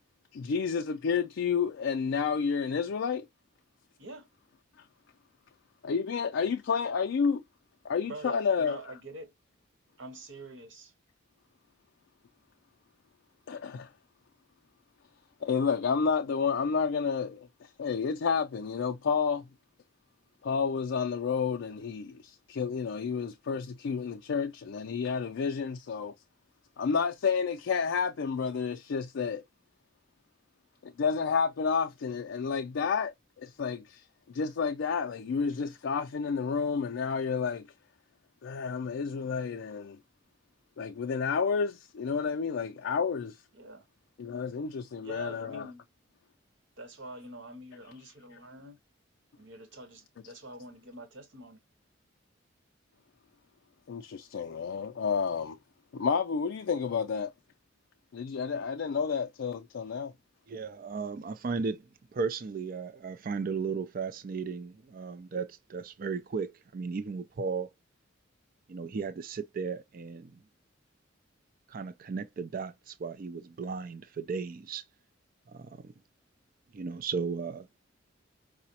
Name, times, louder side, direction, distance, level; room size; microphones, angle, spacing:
voice 1, 0.3-3.3 5.8-7.4 7.8-8.8 13.5-13.9 15.4-19.5 20.4-26.1 26.8-29.4 30.8-37.7 38.4-40.0 40.8-43.4 44.2-45.7 53.9-55.6 55.9-57.3 58.1-60.1, left 6 dB, 75° left, 0.4 m, -30 dB
voice 2, 8.1-9.3 10.0-10.9 43.5-43.8 45.0-45.8 46.8-48.8 49.4-51.6, right 1 dB, 70° right, 1.0 m, -45 dB
voice 3, 60.5-67.7 68.7-70.4 71.7-74.8 75.5-75.9 76.7-77.7, right 5 dB, 45° right, 0.4 m, -35 dB
4.8 x 2.1 x 2.7 m
head